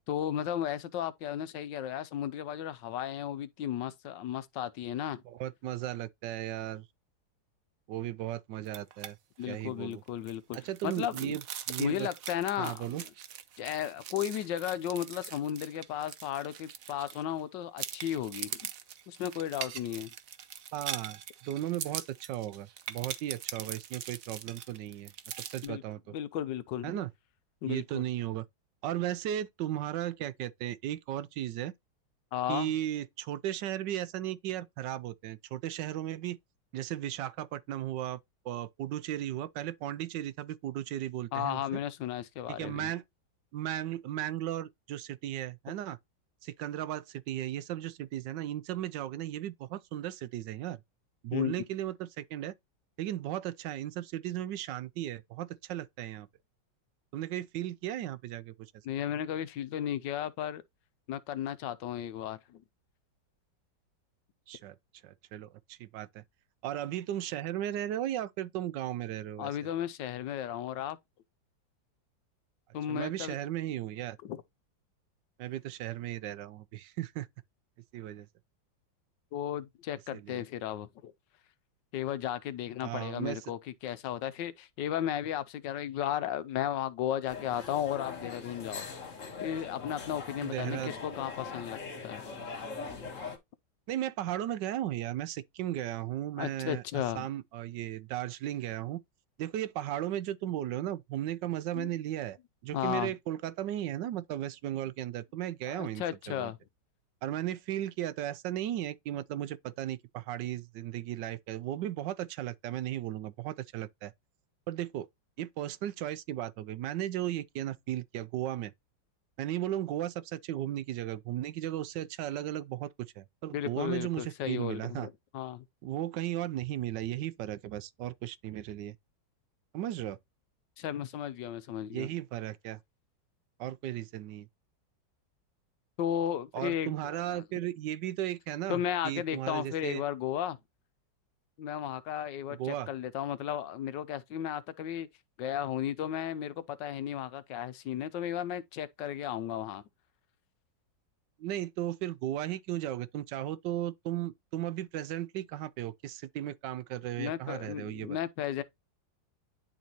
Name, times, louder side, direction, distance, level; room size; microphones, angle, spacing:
voice 1, 0.1-5.2 9.4-10.6 10.8-11.4 11.8-13.1 13.6-18.7 19.1-20.1 25.6-25.8 26.1-27.0 27.6-28.0 32.3-32.7 41.3-42.9 51.3-51.5 58.8-60.6 61.1-62.6 69.4-71.0 72.7-73.4 74.2-74.4 79.3-81.1 81.9-88.9 89.4-91.8 92.0-92.3 96.4-97.3 101.7-101.9 102.7-103.1 105.7-106.6 123.5-125.6 130.8-132.1 136.0-137.4 138.7-140.6 141.6-145.1 145.4-149.8 157.2-158.6, left 10 dB, 75° left, 1.3 m, -34 dB
voice 2, 5.3-6.8 7.9-9.2 9.5-10.0 10.5-11.4 11.7-12.1 12.6-13.0 20.7-25.1 25.4-26.0 26.8-27.1 27.6-28.4 28.8-31.7 32.5-36.4 36.7-38.2 38.4-41.8 42.6-43.0 43.5-46.0 46.4-50.8 51.2-52.5 53.0-56.3 57.1-58.7 64.5-64.7 65.0-66.2 66.6-69.5 72.9-74.2 75.4-77.3 77.9-78.3 80.1-80.4 82.8-83.4 90.4-90.9 93.9-96.8 97.2-99.0 99.4-102.4 102.6-106.5 107.2-114.1 114.7-115.1 115.4-118.7 119.4-125.1 125.8-129.0 129.7-130.2 131.9-132.8 133.6-134.5 136.5-140.0 142.6-142.9 151.4-158.2, right 12 dB, 75° right, 1.2 m, -36 dB
sound 1, 8.7-9.1 9.4-9.5 9.9-17.4 17.8-25.7, right 9 dB, 60° right, 1.0 m, -42 dB
sound 2, 87.3-93.4, left 4 dB, 45° left, 1.8 m, -42 dB
10.0 x 4.0 x 2.9 m
omnidirectional pair, 2.0 m